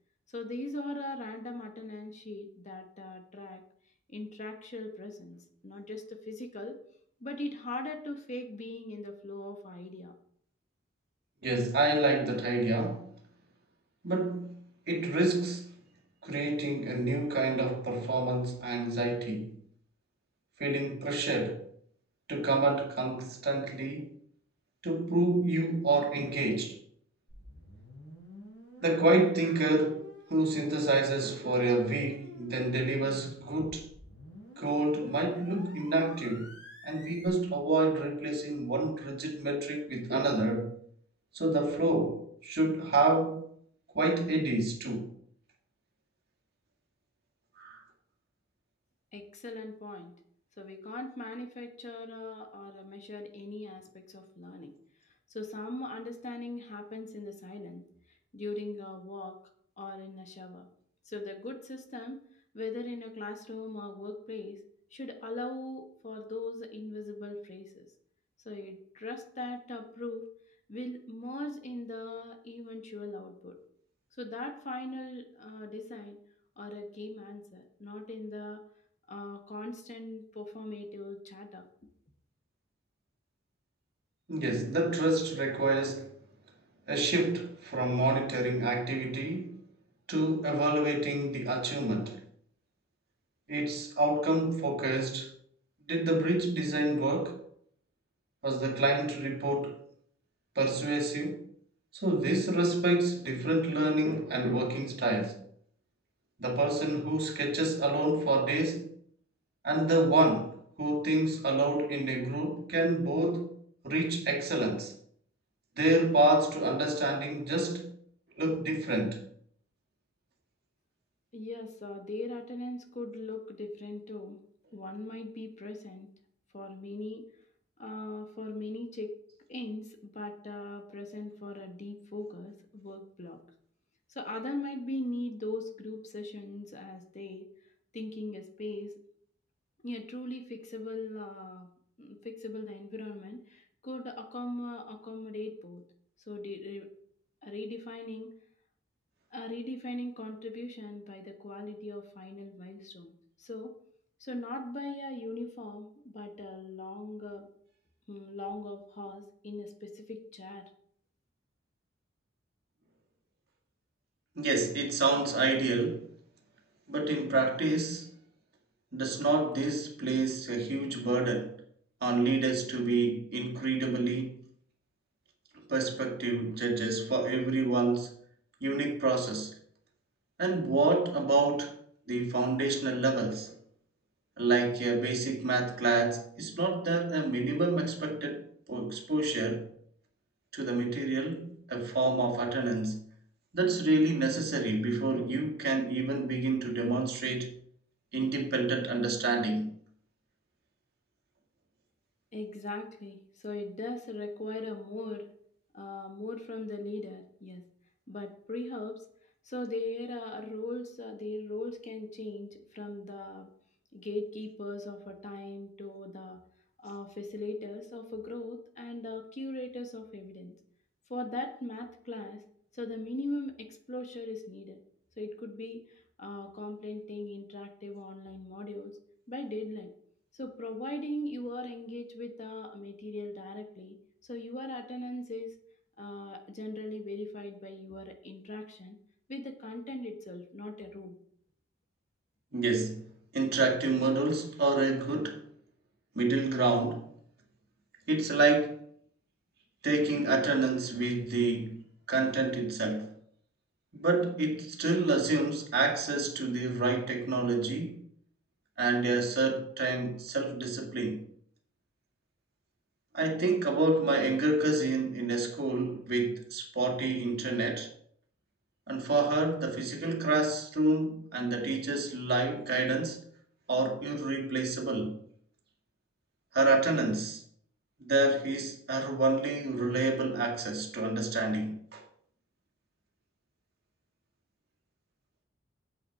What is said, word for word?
So these are a random attendance sheet that uh, track intellectual presence, not just the physical, but it harder to fake being in the flow of idea. Yes, I like that idea, but it risks creating a new kind of performance anxiety, feeling pressured to comment constantly to prove you are engaged. The quiet thinker who synthesizes for a week then delivers good gold might look inactive, and we must avoid replacing one rigid metric with another. So the flow should have quiet eddies too. Excellent point. So we can't manufacture uh, or measure any aspects of learning. So some understanding happens in the silence during a walk or in a shower. So the good system, whether in a classroom or workplace, should allow for those invisible phrases. So you trust that uh, proof will merge in the eventual output. So that final uh, design or a game answer, not in the uh, constant performative chatter. Yes, the trust requires a shift from monitoring activity to evaluating the achievement. It's outcome focused. Did the bridge design work? Was the client report persuasive? So, this respects different learning and working styles. The person who sketches alone for days and the one who thinks aloud in a group can both reach excellence. Their paths to understanding just look different. Yes, uh, their attendance could look different too. One might be present for many, uh, for many check-ins, but uh, present for a deep focus work block. So other might be need those group sessions as they thinking a space. Yeah, truly fixable, uh, fixable the environment could accom- accommodate both. So de- re- redefining uh, redefining contribution by the quality of final milestone. So, so not by a uniform, but a long, uh, mm, long of horse in a specific chair. Yes, it sounds ideal, but in practice, does not this place a huge burden on leaders to be incredibly perspective judges for everyone's unique process? And what about the foundational levels? Like a basic math class, is not there a minimum expected exposure to the material, a form of attendance that's really necessary before you can even begin to demonstrate independent understanding? Exactly. So it does require a more, uh, more from the leader. Yes, but perhaps so their uh, roles, uh, their roles can change from the gatekeepers of a time to the uh, facilitators of a growth and uh, curators of evidence. For that math class, so the minimum exposure is needed. So it could be uh, complementing interactive online modules by deadline, so providing you are engaged with the material directly, so your attendance is uh, generally verified by your interaction with the content itself, not a room. Yes, interactive models are a good middle ground. It's like taking attendance with the content itself, but it still assumes access to the right technology and a certain self discipline. I think about my younger cousin in a school with spotty internet, and for her, the physical classroom and the teacher's live guidance are irreplaceable. Her attendance there is her only reliable access to understanding.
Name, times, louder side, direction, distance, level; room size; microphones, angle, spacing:
voice 1, 0.3-3.6 4.1-6.8 7.2-10.1 49.1-50.1 50.6-54.7 55.3-57.9 58.3-59.4 59.8-60.7 61.1-62.2 62.5-64.6 64.9-67.9 68.4-70.3 70.7-73.6 74.2-76.2 76.6-78.6 79.1-81.7 121.3-124.4 124.7-126.1 126.5-127.2 127.8-129.1 129.5-133.4 134.1-137.5 137.9-138.9 139.8-141.7 142.0-145.8 146.3-146.9 147.4-148.3 149.3-153.8 154.2-157.5 158.1-160.6 202.3-205.3 205.7-207.7 208.1-209.0 209.4-213.5 213.9-216.4 216.8-220.5 221.1-222.4 222.7-224.8 225.2-225.8 226.2-229.0 229.3-229.9 230.3-234.0 234.2-235.5 236.0-239.0 239.3-241.2, left 2 dB, 40° left, 1.2 m, -40 dB
voice 2, 11.4-13.1 14.0-14.6 14.9-15.7 16.2-19.5 20.6-21.6 22.3-24.1 24.8-26.8 28.8-30.0 30.3-33.9 34.6-36.5 36.8-40.7 41.3-43.4 43.9-45.1 47.6-47.8 84.3-86.1 86.9-89.6 90.1-92.2 93.5-95.3 95.9-97.4 98.4-99.8 100.6-101.4 101.9-105.4 106.4-108.9 109.6-113.5 113.8-114.9 115.8-117.9 118.4-119.2 164.4-166.0 166.9-168.1 168.9-171.5 172.0-174.4 175.5-178.1 178.6-179.5 180.4-181.7 182.1-183.5 184.4-188.4 188.7-189.6 190.5-193.0 193.5-197.5 198.1-199.7 242.5-243.0 243.3-245.4 246.2-247.0 248.1-248.8 249.8-251.8 252.1-253.1 253.9-258.0 258.8-261.2 263.1-267.9 268.9-273.2 273.7-275.2 276.5-277.4 278.0-282.0, right 2 dB, 60° right, 2.0 m, -28 dB
sound 1, 27.3-37.3, equal, 70° left, 5.0 m, -49 dB
8.3 x 8.0 x 4.7 m
head